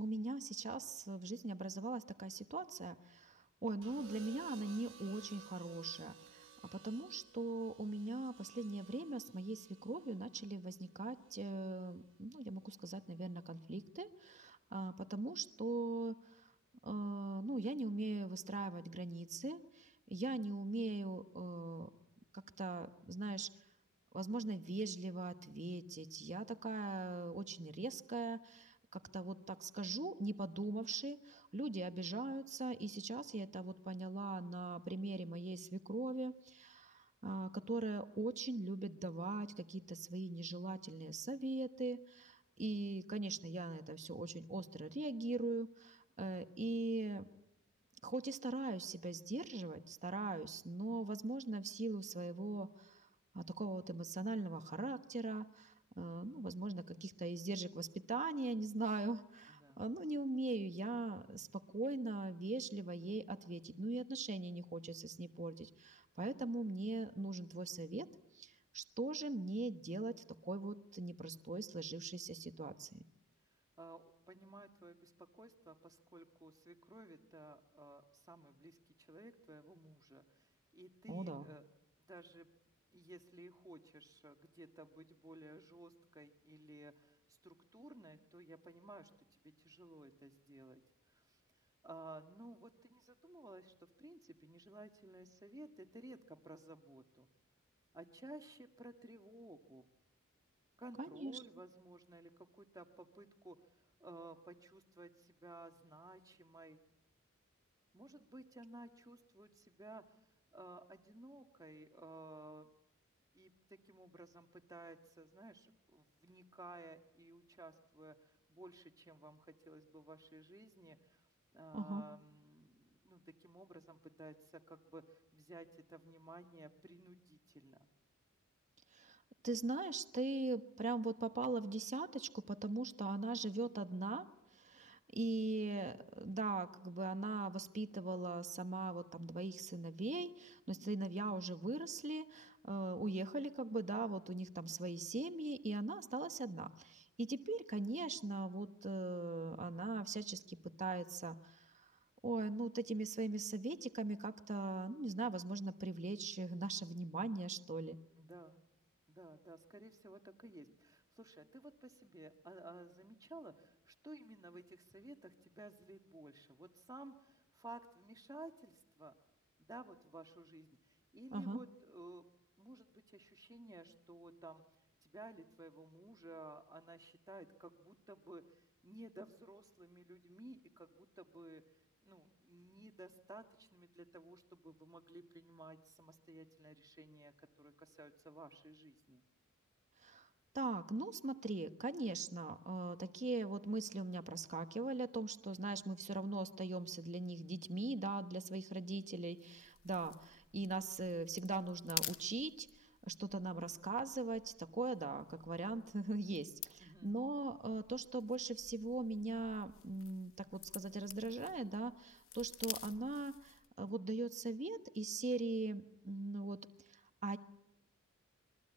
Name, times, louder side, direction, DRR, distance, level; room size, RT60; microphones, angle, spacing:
voice 1, 0.0-16.5 16.8-21.9 22.3-23.5 24.1-47.3 48.0-53.1 53.3-68.1 68.3-70.1 70.4-73.0 81.1-81.5 101.0-101.4 121.7-122.0 128.9-134.3 134.5-151.7 152.2-158.0 171.3-171.6 190.0-190.3 190.5-216.6 217.2-217.4, right 2 dB, 35° right, 9 dB, 1.2 m, -41 dB
sound 1, 3.8-12.0 13.2-13.6, right 7 dB, 65° right, 1.2 m, -58 dB
voice 2, 59.5-59.8 73.8-81.6 82.1-82.5 82.9-90.8 91.1-91.4 91.8-97.3 97.9-99.9 100.8-103.6 104.0-106.8 107.9-110.0 110.5-112.7 113.3-121.3 121.5-124.3 124.7-127.9 158.2-158.6 159.1-169.1 169.7-172.2 172.6-174.6 175.0-181.6 182.0-189.2 206.8-207.2, right 2 dB, 15° right, 5 dB, 1.8 m, -56 dB
sound 2, 199.4-213.7, left 12 dB, 65° left, 1.1 m, -51 dB
27.0 x 22.5 x 8.6 m, 0.84 s
head